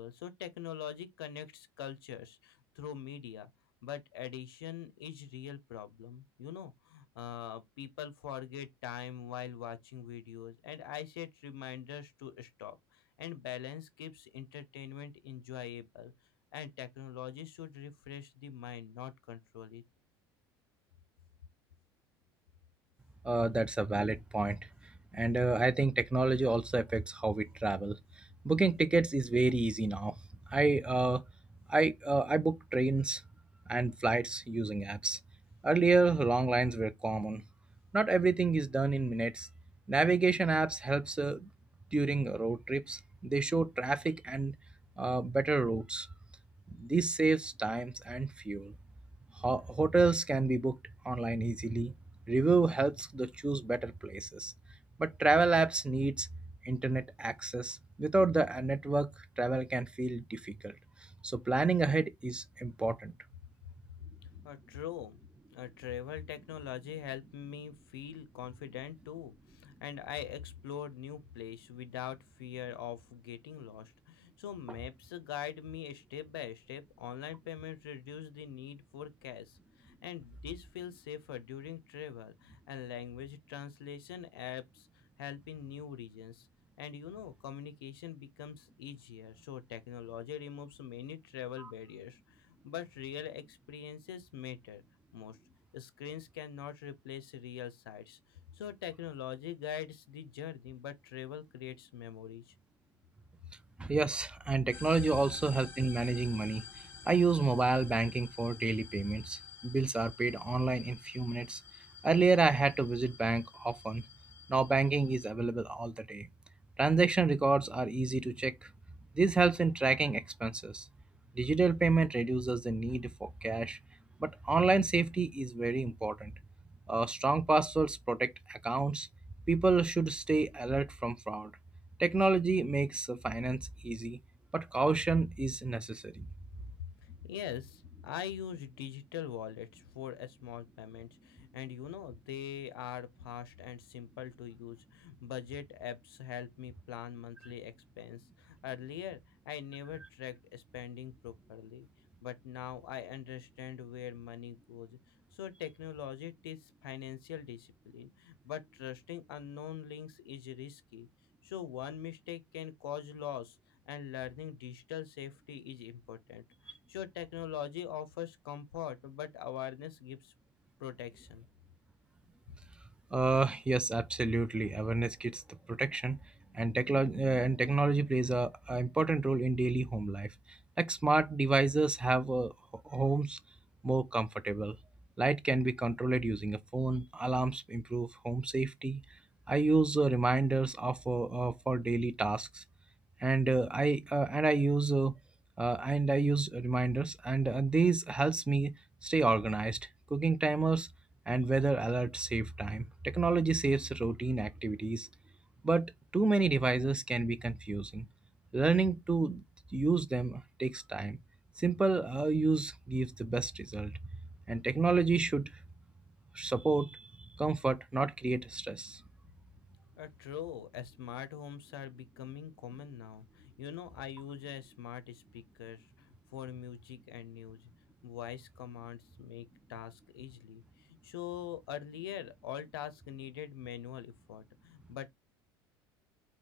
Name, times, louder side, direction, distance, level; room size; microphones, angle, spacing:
voice 1, 0.0-3.5 3.8-16.1 16.5-19.8 64.4-65.2 65.5-84.9 85.2-86.5 86.8-94.8 95.1-95.4 95.7-98.2 98.5-102.5 137.3-149.2 149.5-151.9 152.2-155.0 155.3-161.1 161.4-163.6 163.9-166.4 166.9-170.3 170.8-171.4 220.0-227.7 228.0-235.1, left 10 dB, 65° left, 0.6 m, -43 dB
voice 2, 23.2-24.6 25.1-28.0 28.4-30.1 30.5-31.2 31.7-33.2 33.7-35.2 35.6-37.4 37.9-39.5 39.9-41.5 41.9-44.5 45.0-46.1 46.7-48.7 49.4-50.8 51.0-51.9 52.3-54.5 55.0-56.3 56.6-59.1 59.4-60.7 61.2-63.1 103.8-106.6 107.1-111.6 112.0-114.0 114.5-116.3 116.8-118.5 119.1-120.8 121.4-123.8 124.2-126.3 126.9-129.1 129.5-131.5 132.0-134.2 134.5-136.3 173.1-175.4 175.7-176.2 176.5-182.5 182.9-183.4 183.8-184.8 185.2-189.0 189.5-192.6 193.2-195.1 195.6-198.7 199.0-199.8 200.1-200.9 201.3-205.1 205.6-208.1 208.5-209.4 209.7-211.2 211.6-213.9 214.5-215.5 216.3-217.1 217.4-219.0, right 3 dB, 10° right, 0.4 m, -30 dB
sound 1, 104.7-115.3, left 7 dB, 15° left, 0.8 m, -51 dB
4.6 x 2.1 x 3.7 m
figure-of-eight pair, 65°, 13 cm